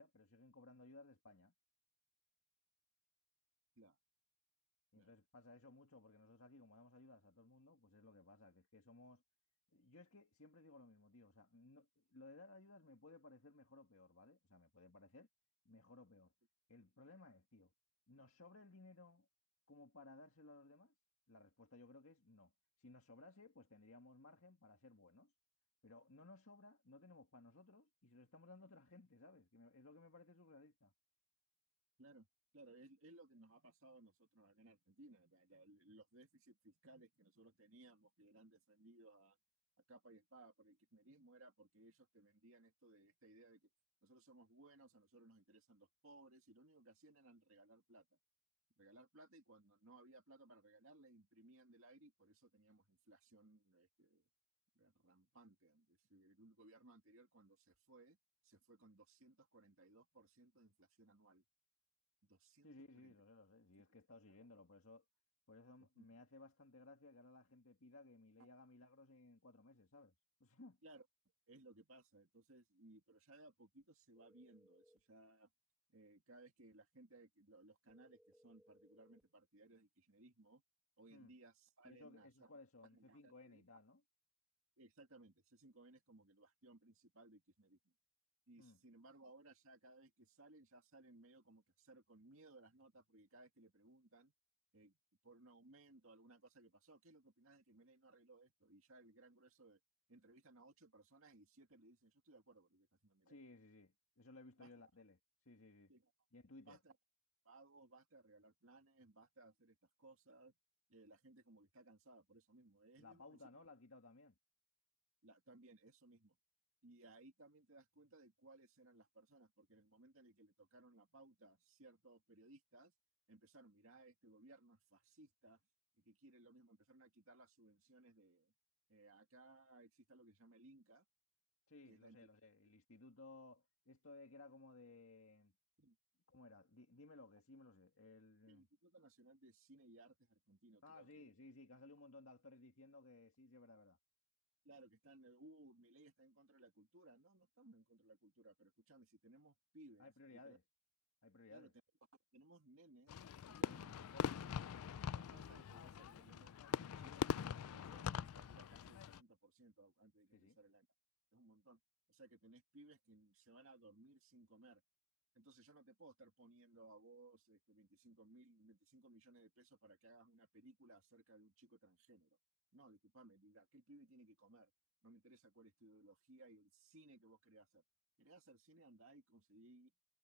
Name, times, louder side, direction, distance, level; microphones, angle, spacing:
voice 1, 0.0-1.5 4.9-9.2 9.7-15.3 15.7-16.3 16.7-17.7 18.1-19.3 19.7-20.9 21.3-22.5 22.8-25.3 25.8-30.9 62.6-65.0 65.5-70.1 70.4-70.8 81.1-81.3 81.8-84.0 88.6-88.8 103.3-105.2 105.5-105.9 106.3-106.8 113.0-114.3 131.7-135.5 136.3-138.7 140.8-144.0 150.0-150.6 151.2-151.7 154.1-154.4 160.3-160.6, left 2 dB, 70° left, 2.1 m, -60 dB
voice 2, 32.5-39.4 39.9-43.7 44.0-48.2 48.8-54.3 54.7-58.2 58.4-61.4 62.2-63.1 65.8-66.0 68.4-68.5 70.8-71.1 71.5-75.5 75.9-80.6 81.0-82.5 82.9-83.7 84.8-87.9 88.5-94.3 94.7-95.0 95.2-99.8 100.1-103.3 104.6-104.8 105.9-106.1 106.7-107.0 107.4-110.5 110.9-113.4 115.2-116.4 116.8-122.9 123.3-125.6 126.0-128.5 128.9-131.0 131.9-132.3 135.8-136.0 138.5-141.3 144.6-150.6 151.5-151.7 152.3-154.1 154.4-154.5 155.1-160.9 161.3-161.8 162.1-164.8 165.3-172.4 172.7-174.7 175.0-177.8 178.2-179.9, right 2 dB, 65° right, 2.5 m, -64 dB
sound 1, 74.1-75.1 77.9-79.3, equal, 5° right, 1.9 m, -70 dB
Fireworks, 153.1-159.2, left 8 dB, 85° left, 0.4 m, -43 dB
head